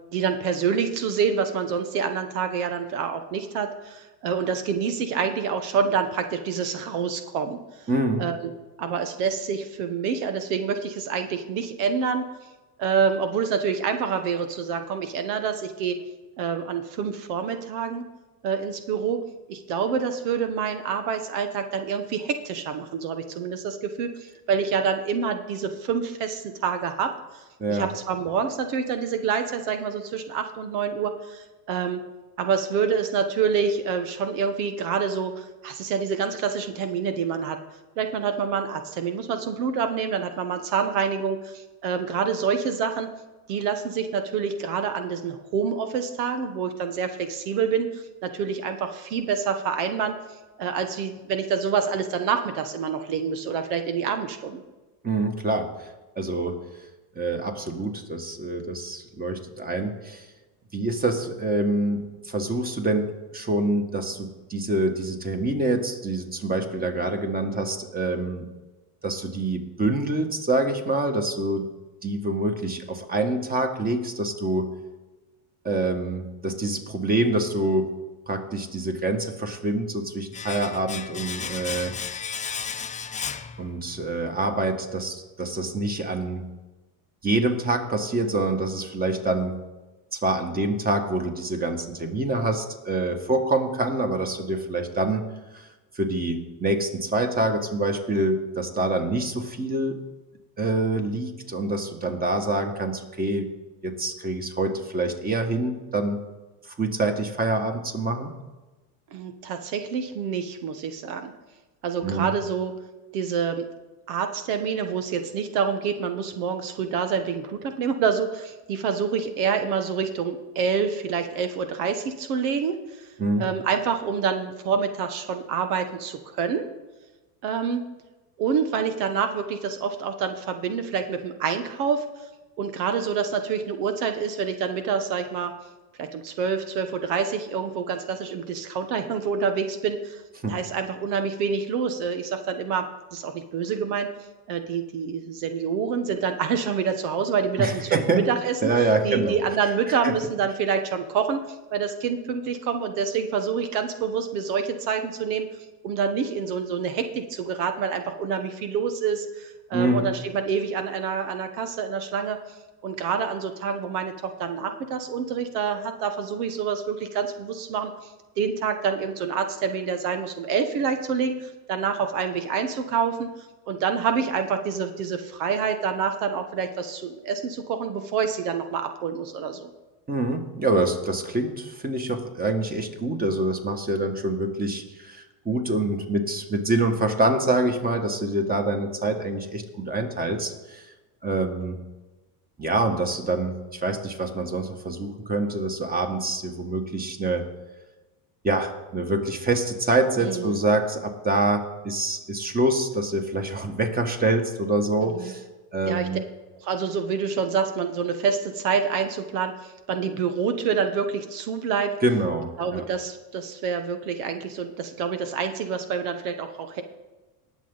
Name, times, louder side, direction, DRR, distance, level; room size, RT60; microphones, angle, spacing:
voice 1, 0.1-7.6 8.2-8.5 8.8-12.3 12.8-16.0 16.4-18.0 18.4-19.2 19.5-27.4 27.7-32.0 32.4-37.6 38.0-43.1 43.5-50.1 50.6-54.6 109.1-111.3 111.8-112.7 113.1-113.7 114.1-123.1 123.4-126.7 127.4-127.8 128.4-132.0 132.6-135.5 136.0-140.2 140.5-144.1 144.5-148.5 149.0-151.4 151.7-155.4 155.8-162.4 162.8-173.3 173.7-179.7 200.2-200.6 205.0-205.3 205.9-206.1 206.6-212.0 212.6-216.8, right 6 dB, 75° right, 8 dB, 1.2 m, -27 dB
voice 2, 7.9-8.2 27.6-27.9 55.0-55.9 56.2-56.6 57.1-60.2 60.7-68.5 69.0-71.7 72.0-74.7 75.6-77.9 78.3-81.9 83.6-86.4 87.2-89.5 90.1-95.2 95.5-95.7 95.9-100.0 100.6-103.5 103.8-106.2 106.6-108.3 112.0-112.3 123.2-123.5 140.4-140.5 147.6-148.2 148.6-149.4 150.0-150.1 159.7-160.1 180.1-190.8 191.2-191.8 192.6-197.5 198.4-205.4 205.7-206.2 212.0-212.8, right 2 dB, 20° right, 5 dB, 1.8 m, -26 dB
Domestic sounds home sounds, 80.3-84.2 84.4-84.6, left 6 dB, 15° left, 0.5 m, -34 dB
19.0 x 7.2 x 4.0 m, 1.1 s
supercardioid pair, 95°, 46 cm